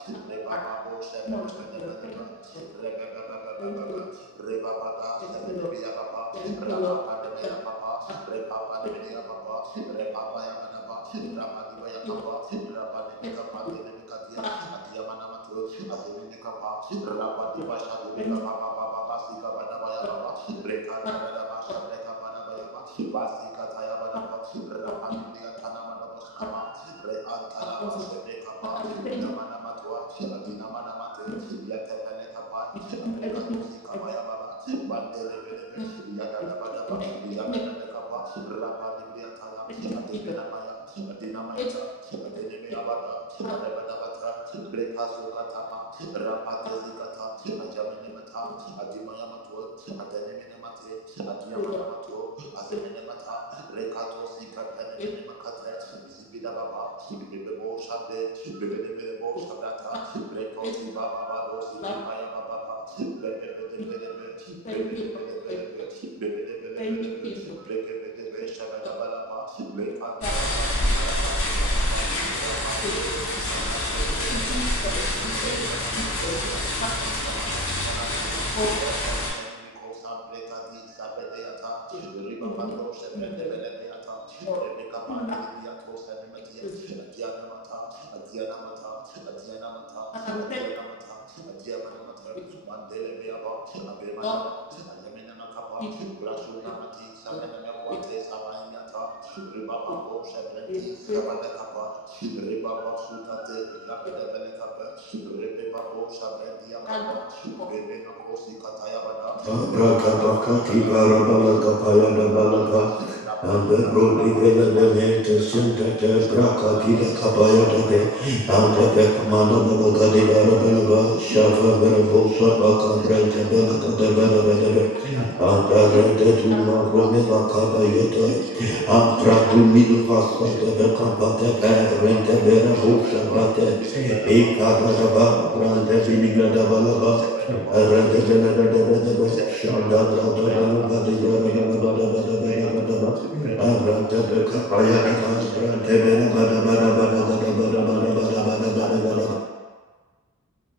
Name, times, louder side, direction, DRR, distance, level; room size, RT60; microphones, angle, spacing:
voice 1, 0.3-1.2 2.2-2.3 2.8-3.4 3.8-4.0 4.4-5.1 5.8-6.3 6.6-7.5 7.8-8.0 8.3-8.8 9.1-9.6 9.9-10.5 10.9-11.0 11.3-11.5 11.8-12.0 12.3-12.4 12.7-13.0 13.5-13.6 14.9-15.0 15.5-15.6 16.6-16.7 17.1-17.8 18.0-19.2 19.4-20.3 20.6-21.6 22.5-22.6 23.1-23.3 23.6-24.1 24.8-25.1 26.5-26.6 27.0-28.0 28.6-28.8 29.1-29.4 29.8-30.0 30.5-30.8 31.2-31.3 31.6-31.8 32.5-33.3 34.0-34.3 34.7-35.2 36.1-37.0 37.2-37.6 38.1-38.2 38.5-38.9 39.2-39.3 40.1-40.2 40.5-40.6 41.2-41.8 42.4-43.2 43.6-43.7 44.2-44.3 44.7-45.4 45.7-45.8 46.2-46.7 47.2-47.8 48.3-48.4 49.2-49.3 49.5-49.6 50.1-50.2 50.9-51.0 51.5-51.6 52.1-52.2 53.3-53.4 53.7-54.3 55.6-55.8 56.6-56.9 57.6-57.7 58.1-58.2 59.0-59.3 59.6-60.0 60.3-60.7 61.0-61.6 61.9-63.3 63.9-64.3 65.7-65.8 66.7-67.3 67.7-67.8 68.3-68.4 69.0-69.4 69.7-70.7 71.0-71.3 71.9-72.0 72.4-72.7 73.0-73.4 73.7-73.8 74.5-74.6 74.8-75.0 77.8-78.1 78.8-79.1 79.8-80.6 81.0-81.8 82.1-82.9 83.2-83.3 83.8-84.2 84.6-84.7 85.1-85.2 87.2-87.3 87.7-87.8 88.3-88.4 88.8-88.9 89.5-89.6 90.0-90.1 90.6-90.7 91.7-91.8 92.7-93.5 94.0-94.5 95.7-95.8 96.2-96.3 97.8-98.2 98.4-98.5 98.9-99.1 99.7-100.2 100.5-100.6 101.7-101.9 102.2-102.9 103.3-103.6 103.9-104.0 104.8-104.9 105.4-106.5 107.1-107.2 107.7-108.0 108.2-108.4 108.8-109.3 109.6-110.4 110.7-111.4 111.8-112.8 113.3-113.4 113.8-114.4 114.7-114.9 115.3-115.6 116.4-117.0 117.4-118.2 118.5-118.8 119.9-121.1 121.5-122.0 122.3-122.6 123.3-124.7 125.1-125.7 126.2-126.4 127.0-127.1 127.6-128.0 128.7-129.5 129.8-130.2 130.4-131.2 131.6-133.4 133.8-134.5 134.9-135.7 136.1-136.2 136.6-136.8 137.1-137.8 138.3-138.9 139.2-140.0 140.4-141.0 141.4-141.9 142.5-142.7 143.0-143.1 143.4-143.5 143.8-144.1 144.4-146.1 146.6-147.3 147.7-148.4 148.8-149.2, right 3 dB, 75° right, -1 dB, 0.5 m, -31 dB
voice 2, 1.8-2.2 2.5-2.6 3.6-4.0 5.4-5.7 6.3-6.9 7.4-7.5 12.0-12.2 13.2-13.3 14.4-14.5 18.2-18.4 21.0-21.1 27.8-27.9 28.8-29.2 31.3-31.4 33.0-33.6 33.9-34.0 35.8-35.9 36.9-37.1 37.5-37.6 39.8-39.9 40.1-40.3 41.6-41.8 43.4-43.5 51.5-51.8 52.7-52.8 55.0-55.1 59.3-59.4 60.6-60.8 61.8-61.9 63.8-63.9 64.6-65.0 65.5-65.6 66.8-67.0 67.2-67.6 70.2-70.3 72.8-73.0 74.3-75.6 75.9-76.4 76.8-76.9 78.5-78.7 81.9-82.0 82.4-82.8 83.1-83.6 84.4-84.6 85.1-85.4 86.6-86.8 90.2-90.6 94.2-94.4 95.8-95.9 97.3-97.4 97.9-98.0 99.9-100.0 100.7-100.8 101.1-101.2 106.9-107.1 107.6-107.7 126.5-126.6 132.6-132.9 148.8-148.9, left 2 dB, 35° left, 0 dB, 0.4 m, -32 dB
sound 1, 70.2-79.3, left 1 dB, 90° left, 0.7 m, -27 dB
voice 3, 109.5-112.9 113.4-137.2 137.5-139.4 139.6-149.3, equal, 10° right, -12 dB, 0.9 m, -19 dB
3.6 x 2.5 x 2.3 m, 1.3 s
head